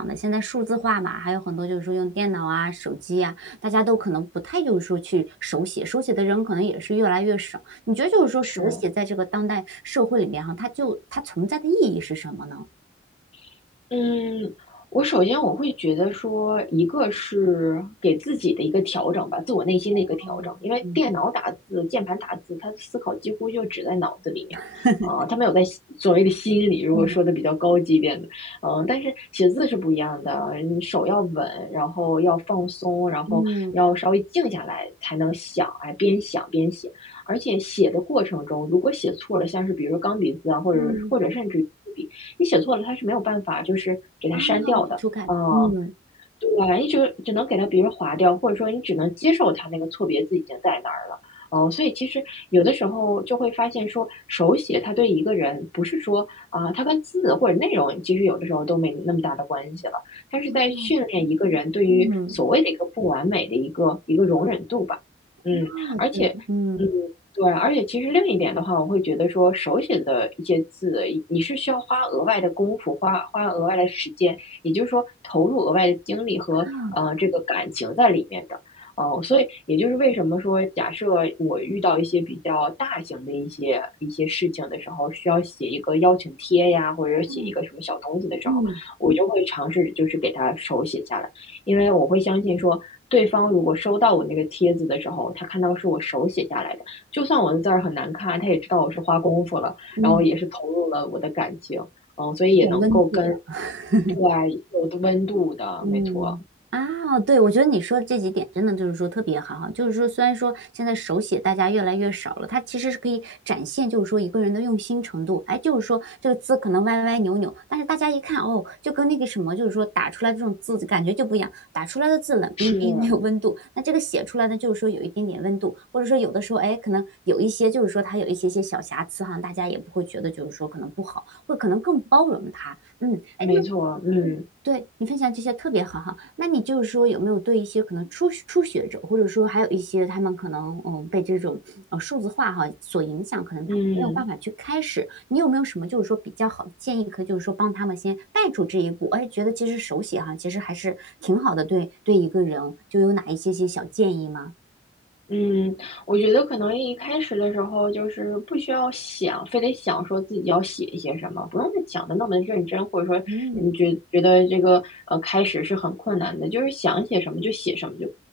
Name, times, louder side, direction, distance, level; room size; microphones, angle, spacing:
voice 1, 0.0-12.7 20.2-20.4 20.8-21.0 24.5-25.1 26.9-27.1 33.3-33.7 40.7-41.1 44.3-44.8 45.2-45.9 60.5-60.9 61.9-62.4 65.5-66.8 76.6-77.0 87.3-87.5 88.4-88.8 100.0-100.2 102.6-103.2 103.5-104.2 105.8-106.4 106.7-132.8 133.0-133.6 134.2-134.3 134.7-141.6 141.9-143.7 144.0-154.5 163.3-163.6, right 3 dB, 90° right, 0.6 m, -24 dB
voice 2, 8.4-8.8 13.9-41.6 42.0-45.0 45.3-45.7 46.4-65.0 65.4-66.3 66.8-67.1 67.3-78.4 78.8-88.6 89.0-101.9 102.2-103.3 104.2-106.3 122.6-123.1 133.4-134.4 143.7-144.2 155.3-168.1, left 2 dB, 35° left, 0.8 m, -23 dB
3.4 x 2.1 x 2.9 m
head